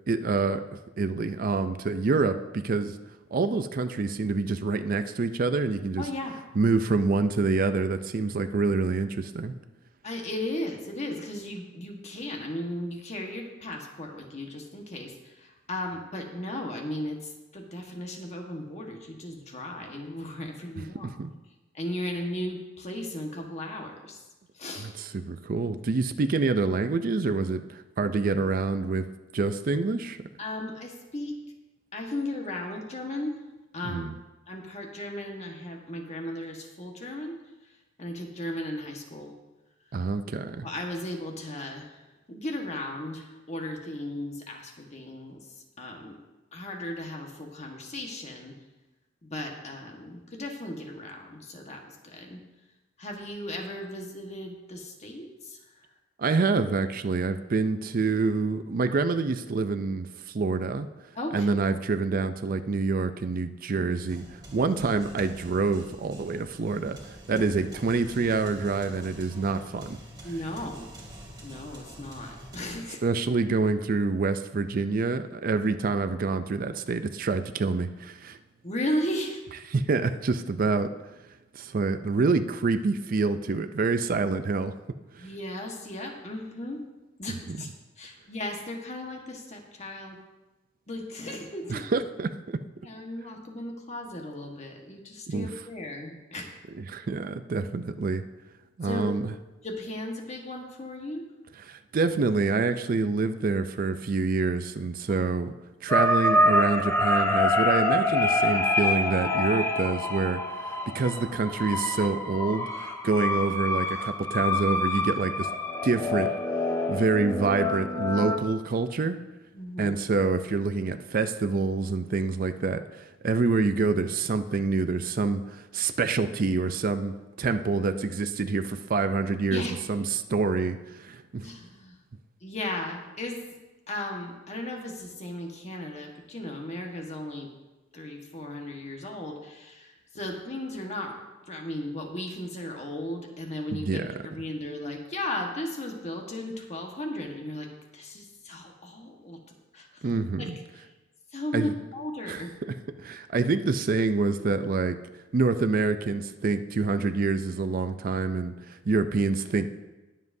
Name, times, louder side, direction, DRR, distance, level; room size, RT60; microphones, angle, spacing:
voice 1, 0.1-0.6 1.0-3.0 3.3-6.1 6.5-9.5 20.8-21.3 24.8-29.0 29.3-30.2 33.8-34.1 39.9-40.7 56.2-60.9 61.3-67.0 67.3-70.0 73.0-78.4 79.7-80.9 81.5-84.7 85.1-85.3 87.5-87.6 91.7-92.6 95.3-95.5 96.7-98.2 98.8-99.3 101.6-105.5 105.8-110.4 110.7-115.5 115.8-116.3 116.9-119.2 119.8-129.6 129.9-131.5 143.7-144.2 150.0-150.6 151.5-151.7 152.3-155.0 155.3-159.8, right 4 dB, 45° right, 10 dB, 0.4 m, -27 dB
voice 2, 6.0-6.4 10.0-17.2 17.5-21.1 21.7-24.2 24.6-24.9 30.4-31.3 31.9-33.4 33.7-34.0 34.5-37.4 38.0-39.3 40.6-42.0 42.3-45.4 45.8-46.2 46.5-48.5 49.2-52.4 53.0-55.6 61.1-61.5 67.3-67.5 70.2-70.9 71.4-73.0 78.6-79.4 85.2-86.8 87.2-87.7 88.0-90.2 90.9-91.9 92.8-96.5 98.8-99.1 99.6-101.2 105.1-105.2 119.5-120.0 129.5-129.8 131.4-131.9 132.4-133.4 133.9-137.5 137.9-141.2 141.5-144.1 144.3-149.4 149.7-149.9 150.4-150.5 151.3-152.5, left 1 dB, 35° left, 2 dB, 1.4 m, -36 dB
sound 1, 64.1-72.8, equal, 20° right, 2.4 m, -46 dB
sound 2, 105.9-118.4, left 1 dB, 15° left, 1.0 m, -26 dB
20.5 x 7.4 x 2.7 m, 1.1 s
head